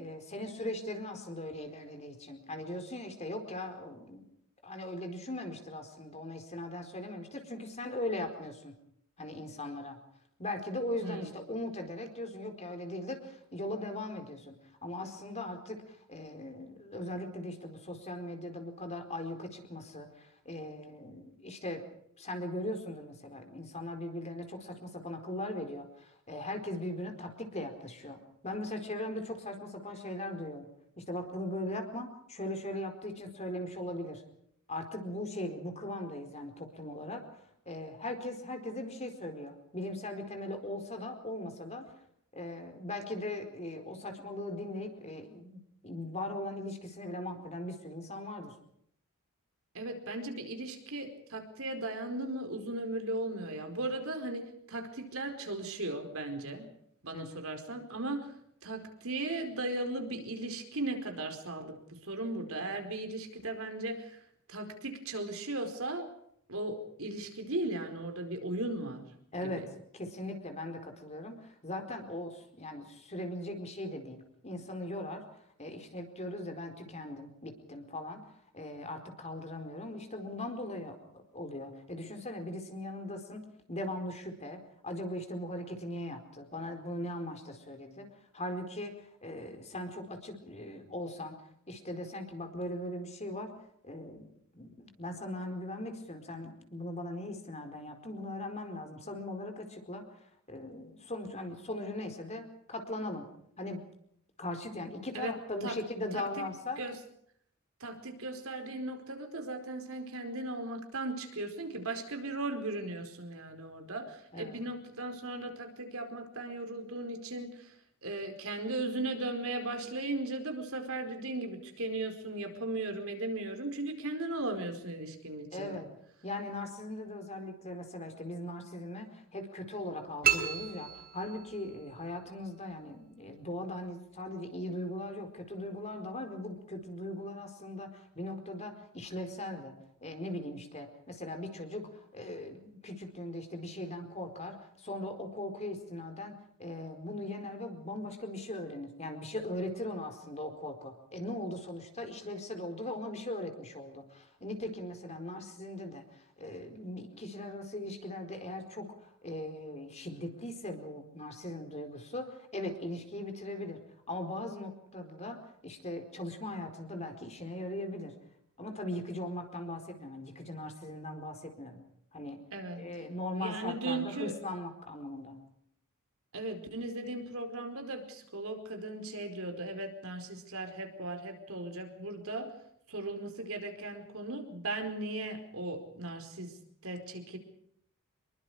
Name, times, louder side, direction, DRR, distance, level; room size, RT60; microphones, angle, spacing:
voice 1, 0.0-4.3 4.6-8.8 9.2-10.0 10.4-30.7 31.0-34.2 34.7-41.9 42.3-48.5 57.1-57.4 69.3-69.7 69.9-75.2 75.6-78.2 78.5-83.4 83.7-88.1 88.3-89.0 89.2-91.3 91.7-93.5 93.8-94.3 94.5-100.2 100.5-103.3 103.6-103.9 104.4-106.8 114.3-114.6 125.5-125.9 126.2-139.8 140.0-163.8 164.1-168.1 168.6-171.8 172.1-172.4 172.8-175.4, left 1 dB, 30° left, 6 dB, 4.6 m, -39 dB
voice 2, 49.7-56.7 57.0-58.3 58.6-64.2 64.5-66.1 66.5-69.0 69.4-69.7 105.1-105.3 105.6-105.8 106.1-106.2 106.8-107.0 107.8-117.7 118.0-125.8 172.5-172.8 173.4-174.3 176.3-182.5 182.9-186.6 186.8-187.4, right 2 dB, 70° right, 6 dB, 4.7 m, -37 dB
sound 1, 130.2-131.8, right 9 dB, 40° right, 3.9 m, -32 dB
27.0 x 23.0 x 5.0 m, 0.70 s
head